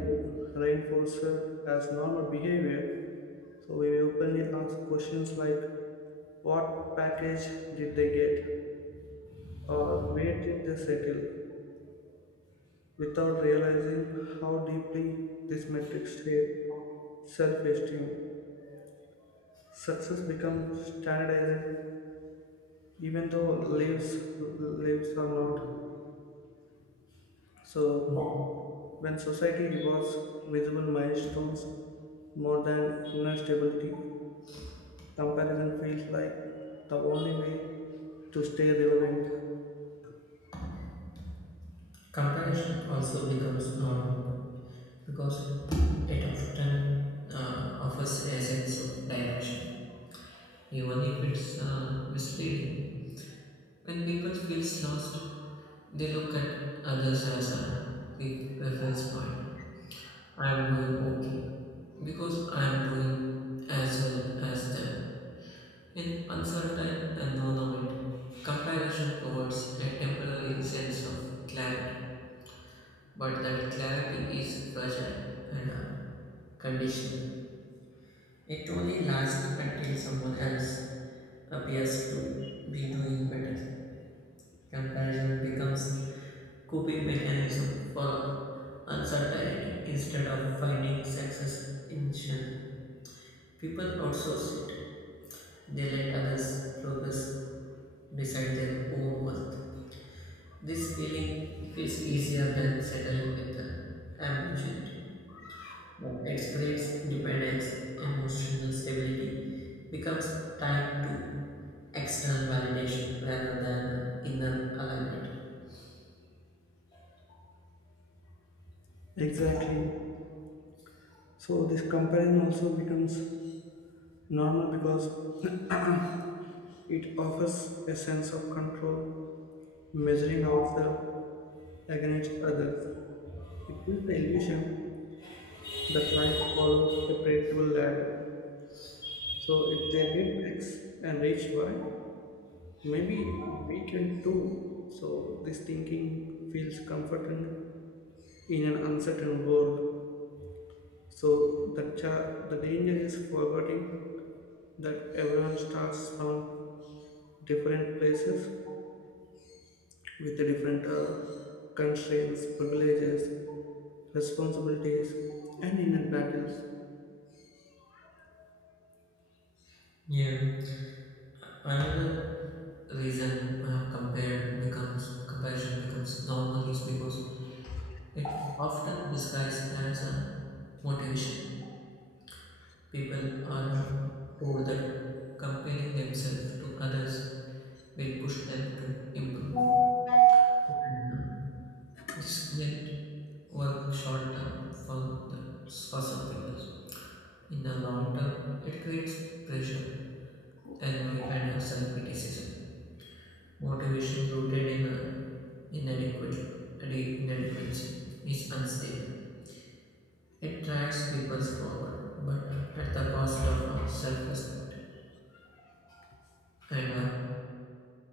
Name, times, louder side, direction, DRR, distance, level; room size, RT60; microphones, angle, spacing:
voice 1, 0.0-2.9 3.7-5.7 6.4-6.7 7.0-8.5 9.6-11.2 13.0-15.1 15.5-16.5 17.3-18.2 19.7-21.7 23.0-26.1 27.6-28.0 29.0-30.2 30.4-31.7 32.4-34.0 35.2-36.4 36.9-37.7 38.3-39.4 40.0-40.2 82.4-82.5 100.8-101.0 105.3-105.9 108.0-108.1 119.2-119.9 121.4-123.5 124.3-125.1 125.4-126.2 126.9-129.1 129.9-130.9 131.9-132.7 133.9-134.7 135.9-138.3 139.5-141.8 142.8-144.6 144.9-146.2 146.5-147.5 148.5-149.8 151.2-153.9 154.8-156.5 157.4-158.5 160.0-161.2 161.8-163.3 164.1-165.1 165.6-166.6 167.9-168.1 177.6-178.0 190.1-190.5 192.0-192.3 200.6-200.8 203.0-203.1, left 2 dB, 75° left, 4 dB, 0.4 m, -30 dB
voice 2, 9.2-10.2 16.7-16.8 18.5-18.7 19.4-19.7 24.6-24.7 28.1-28.3 34.4-34.7 40.5-40.8 41.1-41.3 42.1-44.3 44.7-44.8 45.1-49.7 50.1-52.8 53.1-53.3 53.8-57.8 58.1-59.3 59.8-61.4 62.0-63.3 63.6-65.0 65.4-71.2 71.5-71.9 72.5-75.1 75.5-76.0 76.6-77.2 78.5-80.8 81.5-82.3 82.6-83.6 84.7-86.3 86.7-88.2 88.5-91.6 91.9-92.5 93.0-93.3 93.6-94.6 95.3-97.3 98.1-99.4 99.9-103.8 104.1-105.0 105.5-109.6 109.9-110.3 110.6-111.2 111.9-115.2 115.7-116.0 116.9-117.0 119.5-119.6 130.5-130.6 132.2-132.3 133.3-133.9 135.2-137.0 138.7-140.1 142.8-143.0 143.4-143.5 162.3-162.4 168.0-168.5 169.7-169.8 170.1-171.0 171.4-172.2 172.9-177.8 178.1-180.3 180.8-181.5 182.3-182.4 182.9-184.0 184.4-184.9 185.4-187.2 187.5-187.7 188.0-190.1 190.8-191.3 192.1-192.7 193.5-194.6 194.8-195.4 195.7-197.1 197.5-199.2 199.5-199.9 200.8-202.5 203.0-205.1 205.7-206.4 206.8-207.9 208.2-209.1 209.4-209.7 210.4-214.6 215.9-216.0 216.6-217.1, equal, 20° left, -5 dB, 1.4 m, -33 dB
9.7 x 4.7 x 3.3 m, 2.3 s
head